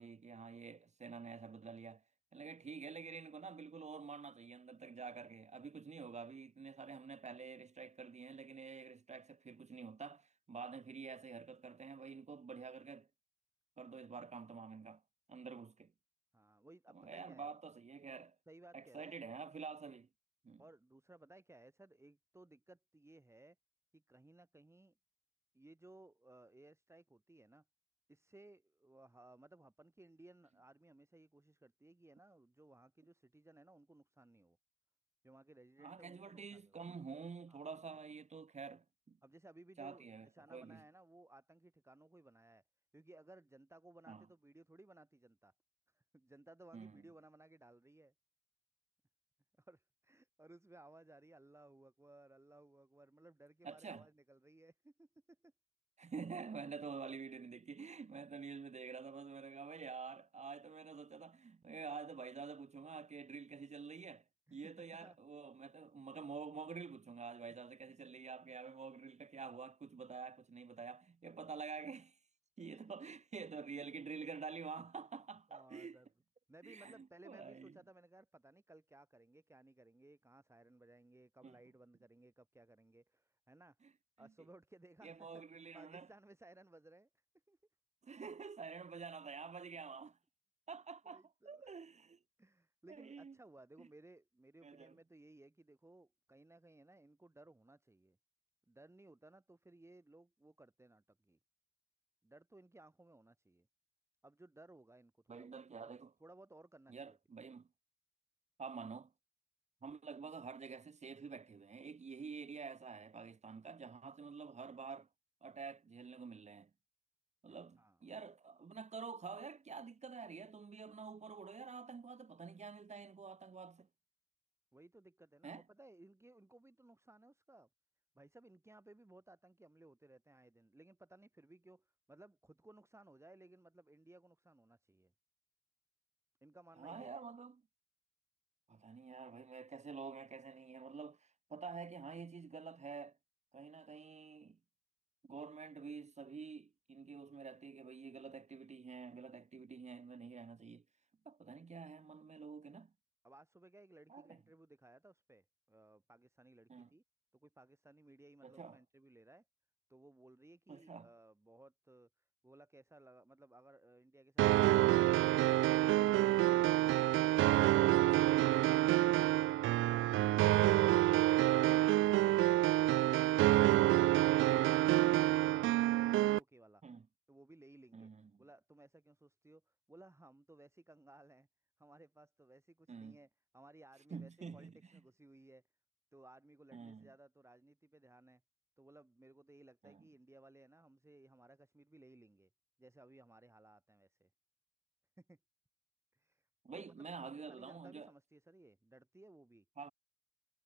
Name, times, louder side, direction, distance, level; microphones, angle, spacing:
voice 1, 0.0-2.0 2.3-13.1 13.8-15.0 15.3-15.9 16.9-18.4 18.7-20.1 20.4-20.6 35.8-39.2 39.8-40.8 44.1-44.3 46.7-47.0 53.6-54.1 56.0-64.2 64.5-72.2 72.6-76.0 76.6-77.8 81.4-81.6 84.2-84.3 85.0-86.1 88.0-90.2 90.7-92.2 92.9-93.4 93.8-93.9 94.6-94.9 105.3-106.1 106.9-107.7 108.6-109.1 109.8-115.1 115.4-116.7 117.4-123.9 125.4-125.6 136.8-137.6 138.7-143.2 143.5-144.6 145.2-150.8 151.3-152.9 154.1-154.4 156.7-156.9 158.4-158.8 160.7-161.1 167.8-168.3 176.8-177.1 177.9-178.4 182.9-183.2 184.1-184.8 186.7-187.1 189.8-190.1 196.6-198.1 199.8-199.9, right 5 dB, 35° right, 2.4 m, -49 dB
voice 2, 16.3-17.5 18.5-19.2 20.6-23.6 23.9-24.9 25.5-27.6 28.1-34.6 35.2-36.8 37.5-37.7 39.2-42.6 42.9-45.5 45.9-48.1 49.6-55.5 64.5-64.6 65.0-65.2 67.5-67.6 75.5-76.1 76.5-83.8 84.2-85.4 85.7-87.1 87.5-87.6 91.0-91.8 92.4-98.2 98.7-101.4 102.2-103.7 104.2-107.2 117.8-118.0 124.7-127.7 128.1-135.1 136.4-137.2 153.2-157.0 157.3-159.4 159.9-166.7 177.3-178.1 178.4-181.5 181.8-183.3 183.5-185.6 186.1-188.4 188.8-192.5 192.8-194.3 195.2-195.4 196.1-196.5 196.7-196.9 197.2-199.6, right 2 dB, 15° right, 5.9 m, -61 dB
sound 1, 164.4-176.4, right 16 dB, 80° right, 0.6 m, -28 dB
cardioid pair, 90°, 20 cm